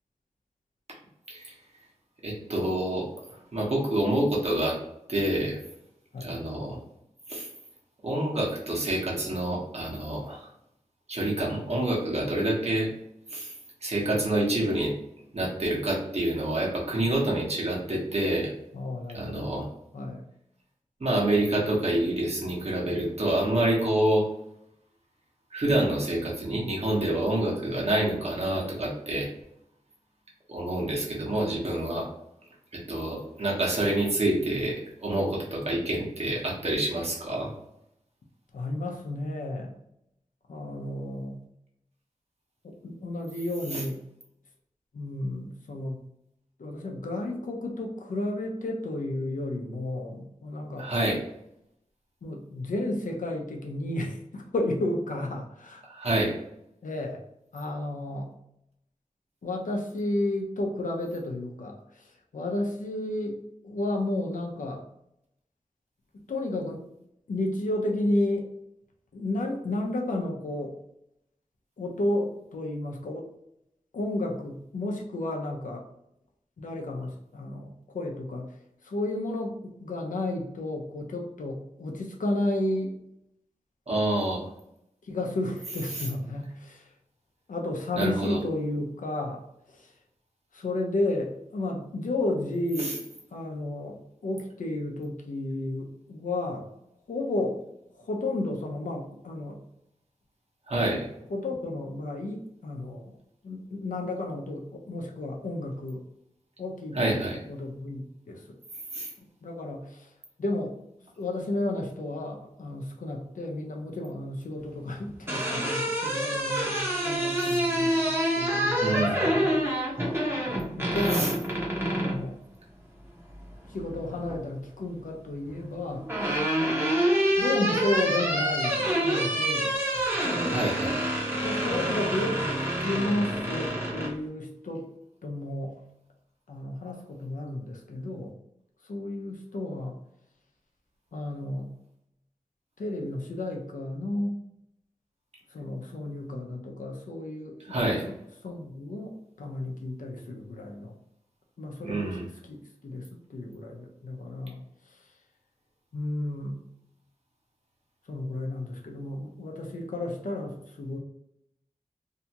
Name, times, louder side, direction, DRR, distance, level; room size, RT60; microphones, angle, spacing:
voice 1, 2.2-3.2 3.5-4.8 5.1-5.6 6.2-6.8 7.3-7.5 8.0-10.5 11.1-12.9 13.3-13.5 13.8-14.9 15.3-18.5 19.1-19.7 21.0-24.3 25.5-29.3 30.5-32.1 32.7-37.5 43.7-43.8 50.8-51.2 55.8-56.3 83.9-84.5 88.0-88.4 92.8-92.9 100.7-101.0 106.9-107.4 108.9-109.1 118.8-119.3 121.1-121.3 130.5-131.0 147.7-148.0 151.8-152.2, right 1 dB, 55° right, -3 dB, 1.0 m, -27 dB
voice 2, 18.7-19.5 19.9-20.2 38.5-39.8 40.5-41.4 42.6-44.0 44.9-46.0 46.6-50.9 52.2-55.8 56.8-57.2 57.5-58.3 59.4-63.4 63.6-64.8 66.1-66.8 67.3-68.5 69.1-70.7 71.8-73.3 73.9-75.8 76.6-78.5 78.8-83.0 85.0-86.9 87.5-89.4 89.7-89.9 90.5-93.0 93.3-96.7 97.1-97.6 97.9-99.6 101.3-103.2 103.4-106.0 106.6-107.2 107.5-108.6 109.2-110.1 110.4-110.7 111.2-119.6 120.8-121.3 121.8-122.4 123.6-126.5 127.4-129.8 130.2-130.6 131.4-134.9 135.2-135.7 136.5-138.3 138.8-139.9 141.1-141.7 142.8-144.4 145.5-148.0 148.4-149.1 149.4-150.9 151.6-153.0 153.3-155.1 155.9-156.6 158.1-161.0, left 1 dB, 85° left, 1 dB, 0.6 m, -32 dB
sound 1, 115.0-122.2 123.7-124.4 125.6-134.1, right 1 dB, 15° right, 0.8 m, -27 dB
2.7 x 2.3 x 2.7 m, 0.80 s
wide cardioid pair, 70°, 13 cm